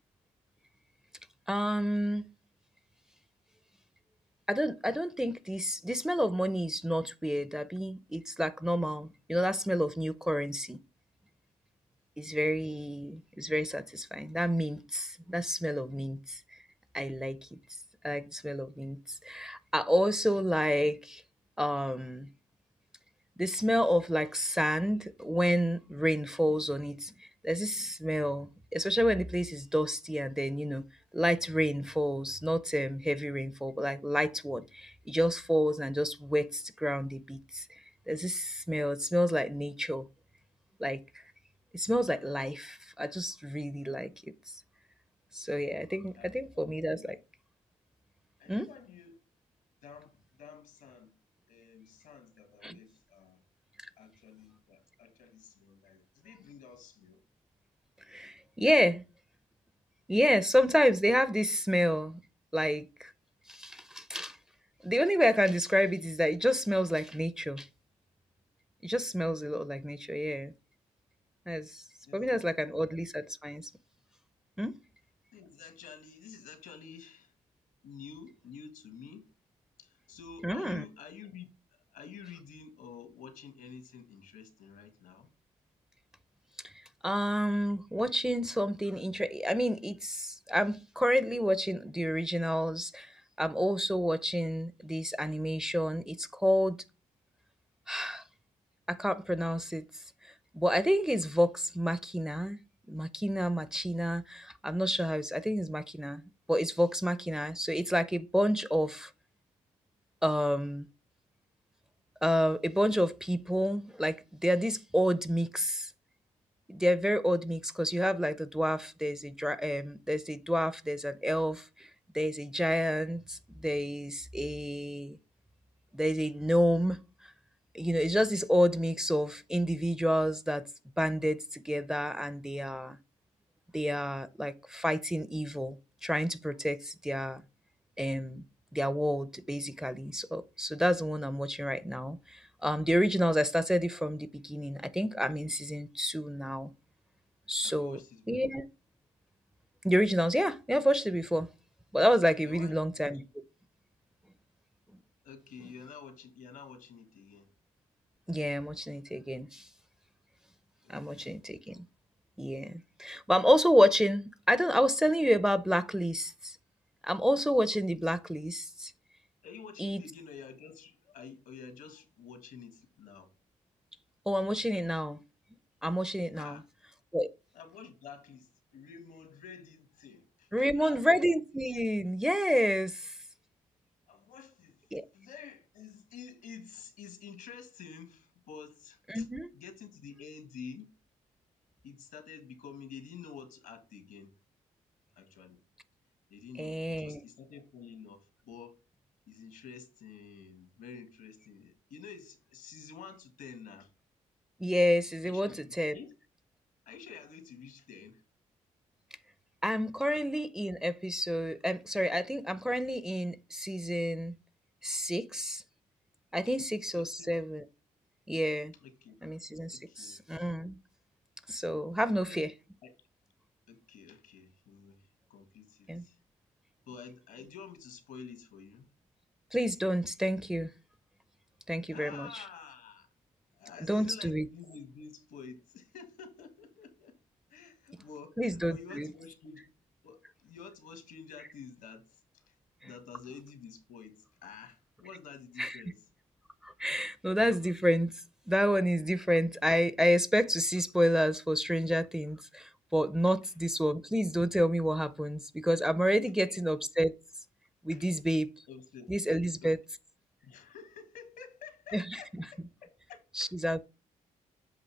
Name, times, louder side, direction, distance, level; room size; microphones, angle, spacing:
voice 1, 1.5-2.3 4.5-10.8 12.2-16.4 16.9-17.4 18.0-21.2 21.6-22.3 23.4-30.8 31.1-37.7 38.1-40.1 40.8-41.2 41.7-44.1 44.5-44.6 45.3-47.0 48.5-48.7 52.6-52.7 58.1-59.0 60.1-62.2 62.5-63.1 63.5-64.4 64.8-67.7 68.8-70.5 71.5-71.8 72.1-73.7 74.6-74.8 80.4-80.8 86.6-86.7 87.0-96.8 97.9-98.2 98.9-99.8 100.5-102.6 102.9-106.2 106.5-109.1 110.2-110.9 112.2-115.9 116.7-121.9 122.1-125.2 125.9-127.0 127.7-130.6 131.0-133.0 133.7-137.4 138.0-138.4 138.7-146.7 147.5-148.0 148.3-148.7 149.8-151.5 151.9-153.2 158.3-159.7 160.9-161.8 162.4-166.6 167.0-168.9 169.8-170.0 174.3-175.2 175.8-176.6 177.1-177.3 180.5-183.2 184.9-185.0 189.1-189.5 196.6-197.2 204.6-206.0 209.6-214.3 214.8-215.6 216.3-217.6 218.3-218.7 219.2-220.8 221.5-222.5 225.9-226.0 229.5-230.7 231.7-232.4 233.9-234.5 238.4-239.1 245.6-245.8 246.6-248.1 248.5-257.1 257.8-258.5 259.1-259.8 261.9-262.2 263.3-263.8, equal, 5° right, 0.6 m, -29 dB
voice 2, 46.1-47.2 48.4-49.2 49.8-51.1 51.5-53.4 54.0-57.2 72.0-72.9 75.3-77.3 77.8-79.3 79.8-85.3 147.6-148.5 152.4-152.8 155.2-157.5 160.8-161.2 169.4-173.3 176.3-176.6 177.5-181.1 184.1-189.3 189.5-190.9 191.8-194.3 195.1-195.6 196.3-198.8 199.3-203.9 205.2-206.1 206.8-208.2 216.9-217.3 218.8-219.1 219.7-220.2 222.0-222.5 222.8-222.9 223.7-226.2 226.9-228.9 231.9-233.1 233.5-237.2 237.5-239.7 240.0-242.2 242.5-242.6 242.8-246.0 253.3-253.5 256.2-256.6 257.9-258.1 258.7-259.8 260.4-263.8, left 6 dB, 85° left, 1.7 m, -50 dB
7.9 x 2.7 x 5.7 m
cardioid pair, 75°, 14 cm